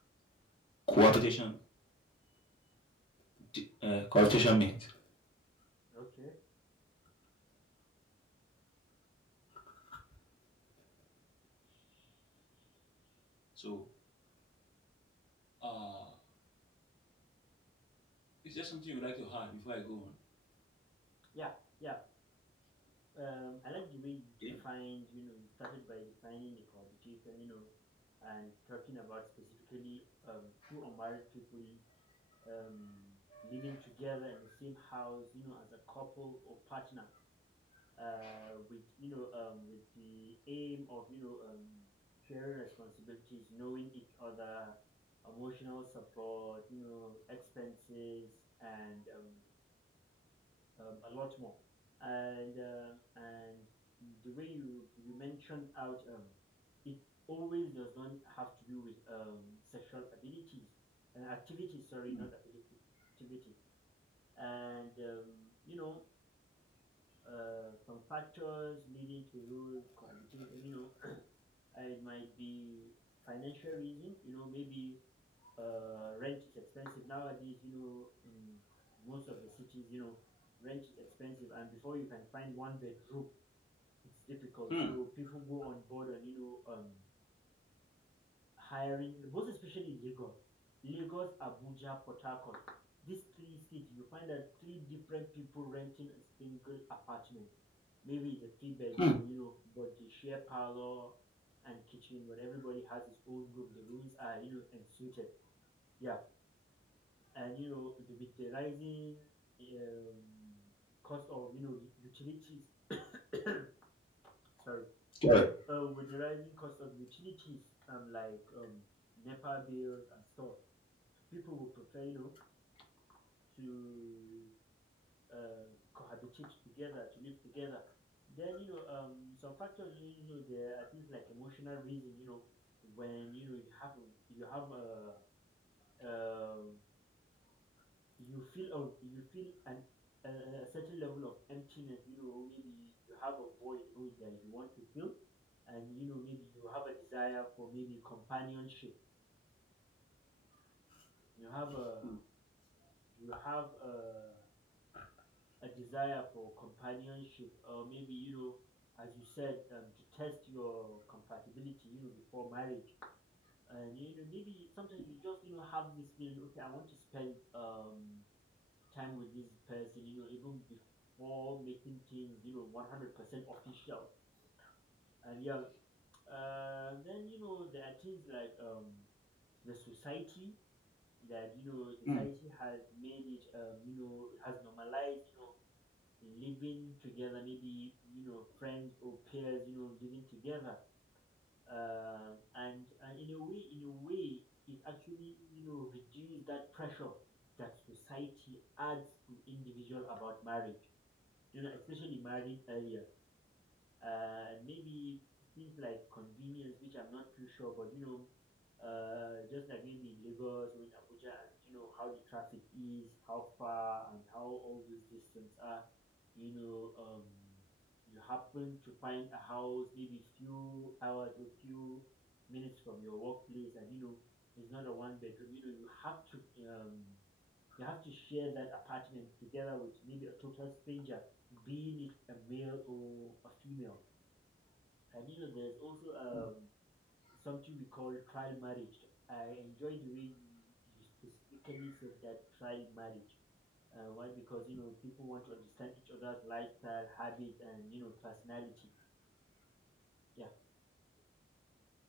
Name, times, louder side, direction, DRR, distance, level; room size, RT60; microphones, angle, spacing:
voice 1, 0.9-1.6 3.5-4.9 13.6-13.8 15.6-16.1 18.4-20.1 24.4-24.6 33.3-33.5 62.1-62.3 84.7-84.9 99.0-99.1 115.2-115.5 152.0-152.1 154.9-155.0 182.1-182.2 236.3-236.4, equal, 30° left, -1 dB, 1.0 m, -31 dB
voice 2, 5.9-6.3 21.3-21.5 21.8-22.0 23.1-27.7 28.2-31.8 32.4-37.1 38.0-41.9 42.2-44.7 45.2-48.3 48.6-49.5 50.8-51.5 52.0-53.6 54.0-56.3 56.8-57.0 57.3-60.7 61.1-62.6 63.2-63.5 64.4-66.0 67.2-71.2 71.7-72.9 73.3-75.0 75.6-78.6 79.0-80.1 80.6-83.3 84.3-87.0 88.6-90.3 90.8-92.6 93.0-96.8 97.1-97.5 98.0-101.1 101.6-105.3 106.0-106.2 107.3-109.3 109.6-110.7 111.0-112.6 112.9-113.7 114.6-114.8 115.7-117.6 117.9-118.8 119.2-120.5 121.3-122.3 123.5-124.5 125.3-126.5 126.8-127.8 128.3-132.4 132.8-135.2 136.0-136.8 138.2-139.8 140.2-144.7 144.9-145.1 145.7-148.9 151.4-152.2 153.1-154.4 155.6-158.5 159.0-162.8 163.7-168.2 168.9-170.8 171.2-174.0 174.6-174.7 175.2-175.7 176.3-179.1 179.6-180.5 181.2-185.5 186.2-190.8 191.7-194.4 194.7-197.1 197.6-199.0 199.3-200.7 201.5-203.0 204.0-205.2 205.6-208.3 208.8-212.4 212.7-215.8 216.3-217.6 218.1-222.0 222.5-224.2 224.6-227.2 227.8-231.2 231.5-234.0 235.1-236.7 237.4-238.9 239.3-241.1 241.6-243.2 243.9-248.9 250.3-250.5, right 1 dB, 5° left, -5 dB, 0.8 m, -48 dB
3.4 x 2.5 x 3.7 m, 0.39 s
head